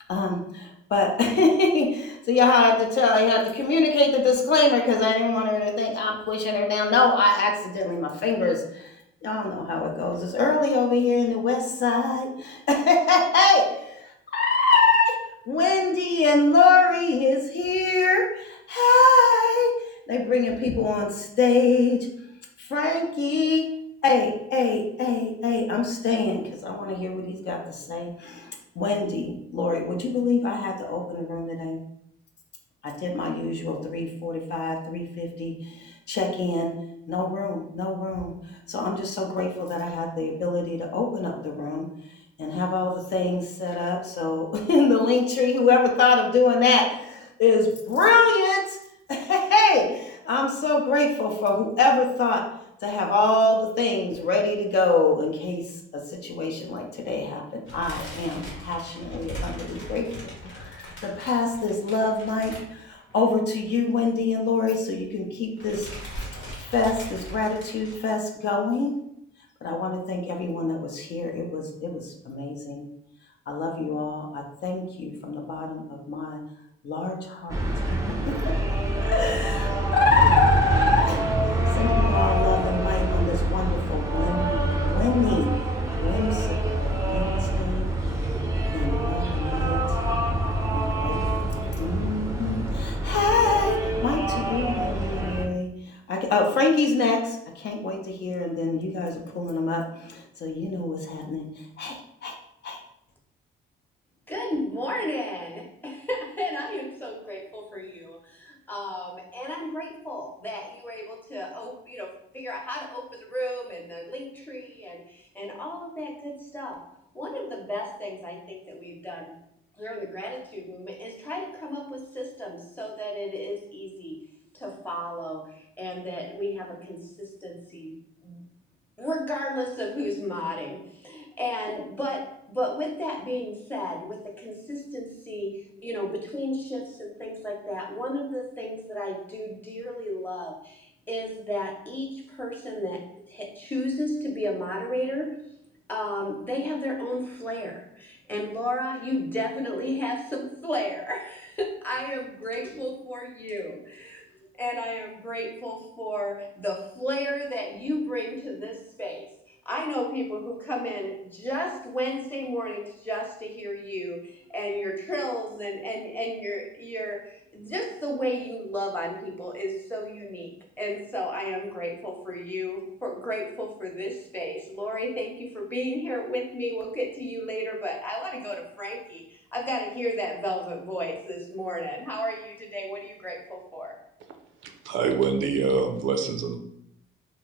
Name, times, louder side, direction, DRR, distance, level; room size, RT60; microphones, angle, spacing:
voice 1, 0.1-8.9 9.2-15.2 15.5-22.1 22.6-23.7 24.0-31.8 32.8-36.7 37.1-38.3 38.7-41.9 42.4-48.8 49.1-52.4 52.8-55.6 55.9-60.1 60.4-65.9 66.6-68.9 69.6-72.9 73.5-76.4 76.8-77.7 78.1-78.5 79.0-85.5 86.0-87.9 88.7-89.8 90.7-95.7 96.1-101.5 101.8-102.4 102.6-102.8, left 3 dB, 60° left, 2 dB, 0.6 m, -24 dB
sound 1, 57.7-63.2 63.5-63.7 64.0-64.1 65.0-65.3 65.6-68.0, equal, 85° left, 1.1 m, -39 dB
sound 2, 77.5-95.5, right 1 dB, 15° right, 0.4 m, -25 dB
voice 2, 104.3-116.8 117.1-119.3 119.8-124.2 124.5-127.9 128.2-128.4 129.0-143.0 143.3-145.4 145.9-170.5 170.8-183.9, left 1 dB, 10° left, -1 dB, 0.7 m, -33 dB
voice 3, 184.6-186.6, right 5 dB, 75° right, 7 dB, 0.4 m, -25 dB
2.5 x 2.3 x 3.0 m, 0.76 s
cardioid pair, 90°, 20 cm